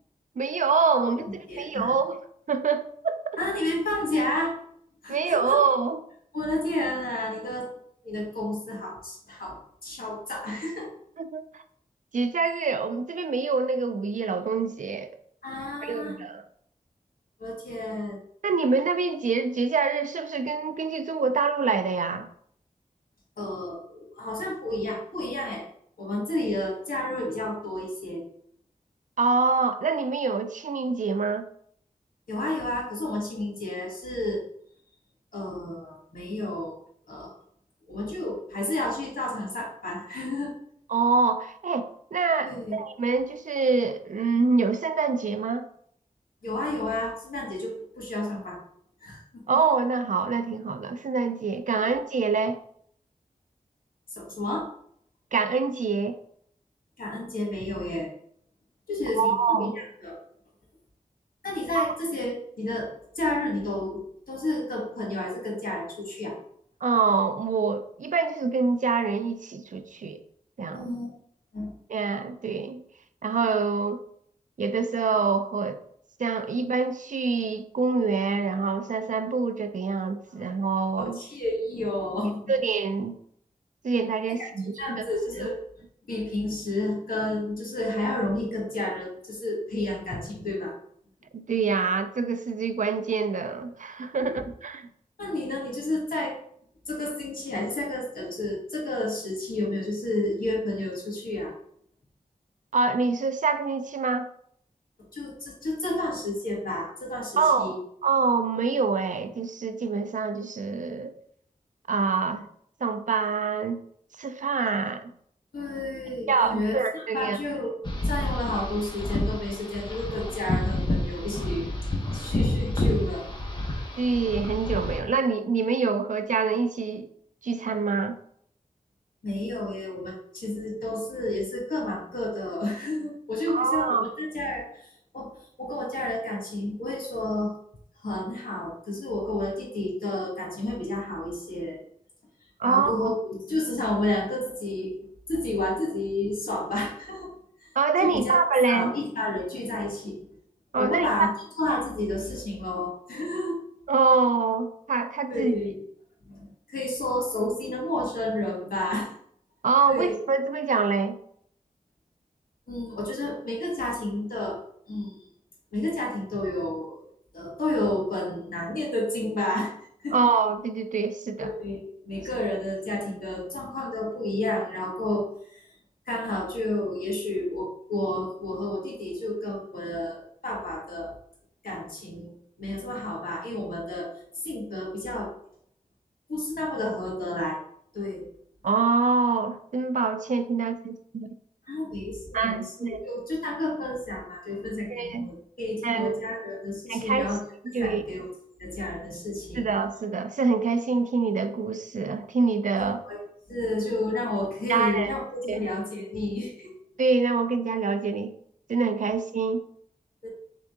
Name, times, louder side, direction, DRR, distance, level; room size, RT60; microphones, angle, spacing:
voice 1, 0.4-1.2 1.6-2.2 2.5-3.4 5.1-6.0 11.2-11.6 12.1-15.1 15.8-16.4 18.4-22.3 29.2-31.5 40.9-45.7 49.5-52.6 55.3-56.2 59.2-59.7 61.7-61.8 66.8-70.2 70.6-71.0 71.9-72.8 73.2-74.0 74.6-75.8 76.2-81.2 82.5-83.1 83.8-85.1 85.4-85.5 91.3-94.9 102.7-104.3 107.4-107.8 108.0-111.1 111.9-112.5 112.8-113.8 114.2-115.0 116.3-117.4 124.0-127.1 127.4-128.2 133.5-134.1 142.6-143.1 147.8-148.9 150.7-151.3 153.9-155.5 159.6-161.2 170.1-171.5 188.6-191.3 192.3-193.0 194.9-195.3 195.8-196.2 196.9-197.3 197.7-198.0 199.6-203.0 204.7-205.1 205.5-205.7 207.0-208.4 208.7-209.6, right 4 dB, 60° right, 9 dB, 0.4 m, -25 dB
voice 2, 0.9-1.9 3.4-4.6 5.0-5.6 6.3-7.7 8.0-10.9 15.4-16.1 17.4-18.2 23.4-25.6 26.0-28.2 32.3-34.4 35.3-36.8 37.1-37.3 37.9-40.5 42.4-42.8 46.4-48.6 49.0-49.4 51.8-51.9 54.2-54.7 57.0-58.1 58.9-60.2 61.4-66.4 70.7-71.1 71.5-71.7 80.4-80.5 81.0-82.5 84.6-85.6 86.1-90.7 94.2-94.3 95.2-96.4 96.9-101.5 105.1-107.8 115.5-117.7 118.0-121.7 122.1-123.2 129.2-135.3 135.6-137.6 138.0-141.8 142.6-144.9 145.3-147.3 147.6-147.7 148.0-148.4 148.7-150.2 150.7-151.3 151.6-153.6 155.3-155.7 156.2-159.1 159.9-160.1 162.7-164.6 164.9-165.2 165.7-167.0 167.3-169.7 170.0-170.2 171.4-175.2 175.5-175.6 176.1-181.1 181.6-184.1 184.4-185.3 186.3-187.6 187.9-188.3 191.7-197.4 197.8-198.3 198.6-199.7 202.8-203.2 203.5-206.7 210.2-210.3, left 1 dB, 90° left, -2 dB, 1.4 m, -31 dB
sound 1, 117.8-125.0, left 1 dB, 30° left, 0.9 m, -29 dB
3.7 x 3.6 x 3.6 m, 0.66 s
wide cardioid pair, 90°, 14 cm